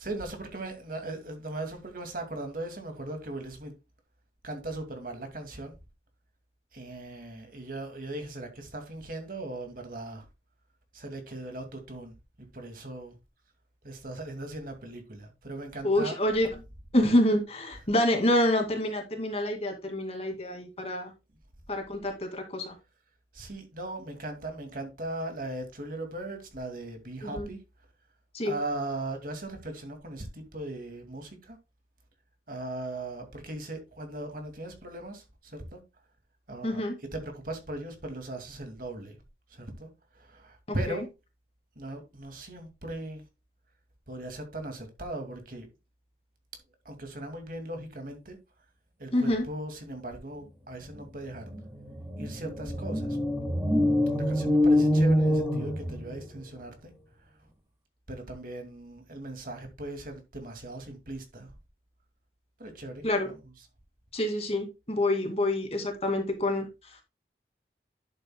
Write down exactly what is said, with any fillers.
Sí, no sé por qué me, no, eh, eh, no me sé por qué me estaba acordando de eso y me acuerdo que Will Smith canta súper mal la canción. Eh, y yo, yo dije, ¿será que está fingiendo o en verdad se le quedó el autotune? Y por eso está saliendo así en la película. Pero me Uy, encanta. oye. Dale, no, no, no, termina, termina la idea, termina la idea ahí para, para contarte otra cosa. Sí, no, me encanta, me encanta la de Three Little Birds, la de Be Ujú. Happy. Sí, Ah, yo a veces reflexiono con ese tipo de música, ah, porque dice, cuando, cuando tienes problemas, ¿cierto? Ah, ujú, y te preocupas por ellos, pues los haces el doble, ¿cierto? ok, Pero no, no siempre podría ser tan acertado, porque aunque suena muy bien lógicamente, el ujú, cuerpo, sin embargo, a veces no puede dejar ir ciertas cosas. La canción me parece chévere en el sentido de que te ayuda a distensionarte, pero también el mensaje puede ser demasiado simplista. Pero chévere, me claro, gusta. sí, sí, sí, voy, voy exactamente con,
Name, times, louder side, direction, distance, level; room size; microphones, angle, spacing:
voice 1, 0.0-3.7 4.4-5.7 6.7-10.2 10.9-12.1 12.5-13.1 13.8-16.1 23.4-27.6 28.4-30.3 30.5-31.6 32.5-35.2 35.5-35.8 36.5-36.8 37.1-39.1 39.6-39.9 40.7-41.0 41.8-43.2 44.1-45.7 46.9-48.4 49.0-51.4 52.2-53.2 54.2-56.9 58.1-61.5 62.6-63.0, right 2 dB, 50° right, 2.3 m, -38 dB
voice 2, 15.8-16.6 16.9-21.1 21.7-22.8 27.2-27.5 28.3-28.6 36.6-36.9 40.7-41.1 49.1-49.5 63.0-63.3 64.1-67.0, left 1 dB, 35° left, 2.2 m, -27 dB
sound 1, 51.0-51.1 51.3-56.4, left 1 dB, 15° right, 1.6 m, -26 dB
11.0 x 7.6 x 2.2 m
head